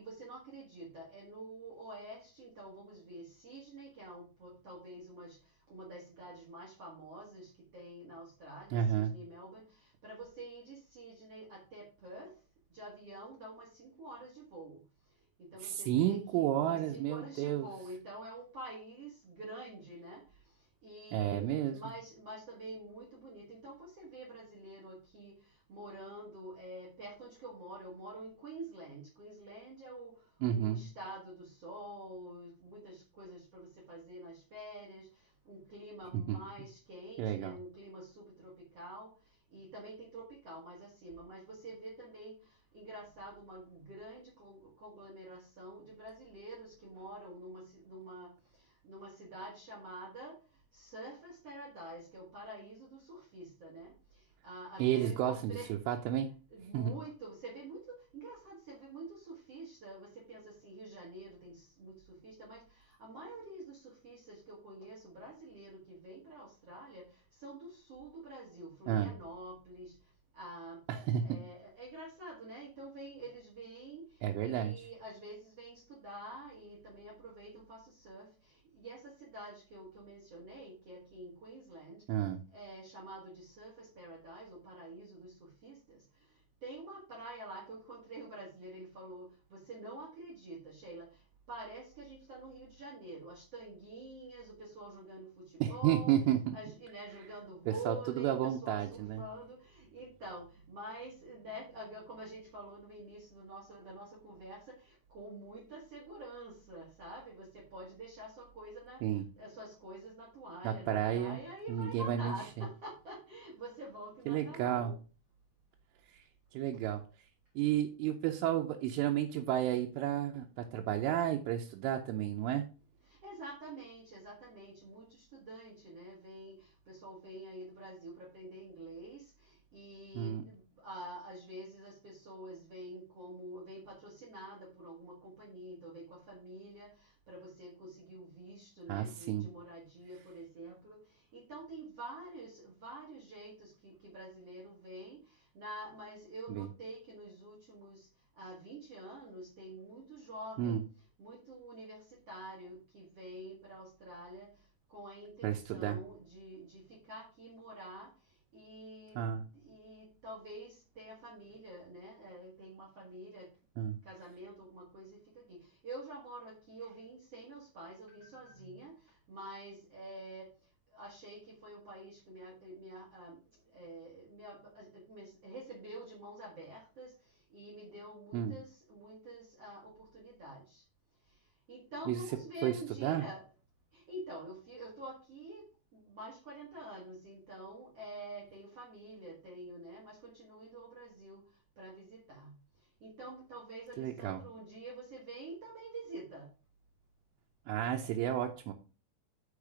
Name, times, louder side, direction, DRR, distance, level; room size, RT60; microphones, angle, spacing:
voice 1, 0.0-5.4 5.7-9.6 10.0-12.3 12.7-14.8 15.4-20.2 20.8-25.4 25.7-30.1 30.5-35.1 35.5-39.1 39.5-42.3 42.7-48.3 48.8-50.4 50.7-53.9 54.4-55.7 56.5-57.8 58.1-62.6 63.0-67.1 67.4-69.9 70.3-70.8 71.1-74.0 74.4-78.3 78.7-82.0 82.5-85.3 85.6-85.7 86.6-91.1 91.5-96.1 96.5-104.6 105.1-109.0 109.4-114.8 123.2-125.0 125.4-126.6 126.9-129.2 129.7-136.9 137.3-141.0 141.3-145.2 145.5-148.1 148.4-150.8 151.2-154.5 154.9-158.1 158.5-159.2 159.6-160.7 160.9-163.5 164.0-165.2 165.5-165.6 165.8-168.9 169.3-170.5 170.9-173.4 173.7-177.1 177.5-180.8 181.7-183.4 183.9-185.6 186.1-191.4 191.8-192.6 193.0-196.5, right 2 dB, 65° right, -3 dB, 1.5 m, -48 dB
voice 2, 8.7-9.1 15.6-17.7 21.1-21.8 30.4-30.8 36.1-36.4 37.2-37.6 54.8-56.3 56.7-56.9 68.9-69.1 70.9-71.4 74.2-74.9 82.1-82.4 95.6-96.6 97.7-99.2 109.0-109.2 110.6-111.4 111.7-112.3 114.3-115.0 116.5-117.0 117.6-122.6 130.2-130.4 138.9-139.5 146.5-146.7 150.6-150.8 155.4-156.0 159.2-159.4 163.8-164.0 178.3-178.6 182.1-182.2 182.6-182.8 183.0-183.2 194.0-194.4 197.7-198.7, right 11 dB, 80° right, 2 dB, 3.1 m, -32 dB
6.7 x 6.4 x 4.8 m, 0.34 s
omnidirectional pair, 5.9 m